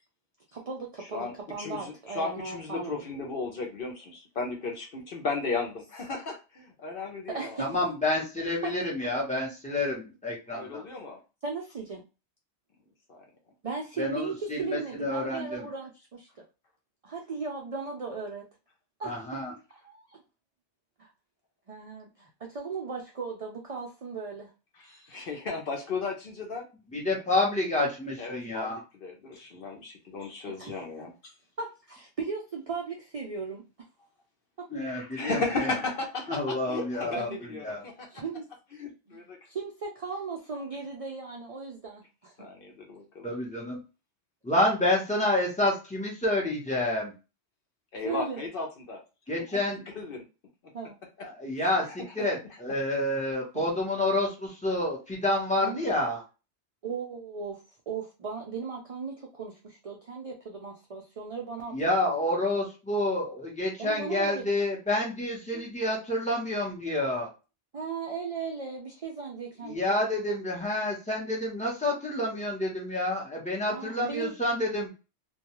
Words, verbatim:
Kapalı kapalı şu an kapandı üçümüzün, artık. Şu an üçümüzün de profilinde bu olacak biliyor musunuz? Ben yukarı çıktığım için ben de yandım. Önemli değil ama. Tamam ben silebilirim ya. Ben silerim ekrandan. Öyle oluyor mu? Sen nasıl sileceksin? Ben, ben onu silmesini öğrendim. Hadi ya bana da öğret. Aha. Açalım mı başka oda? Bu kalsın böyle. Ya başka oda açınca da bir de public açmışsın evet, ya. Public dur şimdi ben bir şekilde onu çözeceğim ya. Biliyorsun public seviyorum. Ee, biliyorum. Allah'ım ya Rabbim ya. Kimse kalmasın geride yani o yüzden. Bir saniye dur bakalım. Tabii canım. Lan ben sana esas kimi söyleyeceğim? Eyvah kayıt altında. Geçen ya siktir et. Ee, kodumun orospusu Fidan vardı ya. Of of bana, benim arkamda ne çok konuşmuştu. O kendi yapıyordu mastürbasyonları bana. Atıyordu. Ya orospu geçen o geldi. Ben diyor seni diye hatırlamıyorum diyor. Ha öyle öyle bir şey zannediyor kendisi. Ya dedim ha sen dedim nasıl hatırlamıyorsun dedim ya. Beni hatırlamıyorsan dedim.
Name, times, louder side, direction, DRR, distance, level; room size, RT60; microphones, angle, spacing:
voice 1, 0.5-3.0 7.3-7.6 8.6-8.7 11.4-12.0 13.6-16.4 17.0-18.5 19.0-19.1 19.8-20.2 21.0-21.1 21.7-24.5 30.6-30.7 31.6-33.6 34.6-34.7 37.2-37.4 38.1-38.5 39.1-39.2 39.4-42.5 48.0-48.5 50.7-51.0 53.5-53.7 55.5-55.9 56.8-61.8 63.8-64.4 65.5-65.6 67.7-70.0 73.7-74.3, right 5 dB, 60° right, 0 dB, 0.3 m, -37 dB
voice 2, 1.1-7.6 10.5-11.2 13.1-13.2 24.8-26.7 28.2-31.1 34.9-37.9 38.8-39.4 42.4-43.3 47.9-49.0 50.0-50.3, left 3 dB, 60° left, 1 dB, 0.7 m, -35 dB
voice 3, 7.6-10.8 14.0-15.7 19.0-19.5 26.9-28.8 34.7-35.7 36.3-37.8 43.2-43.8 44.4-47.1 49.3-49.8 51.2-56.2 61.7-67.3 69.6-74.9, left 1 dB, 5° left, -2 dB, 0.7 m, -29 dB
2.2 x 2.2 x 2.9 m, 0.30 s
omnidirectional pair, 1.2 m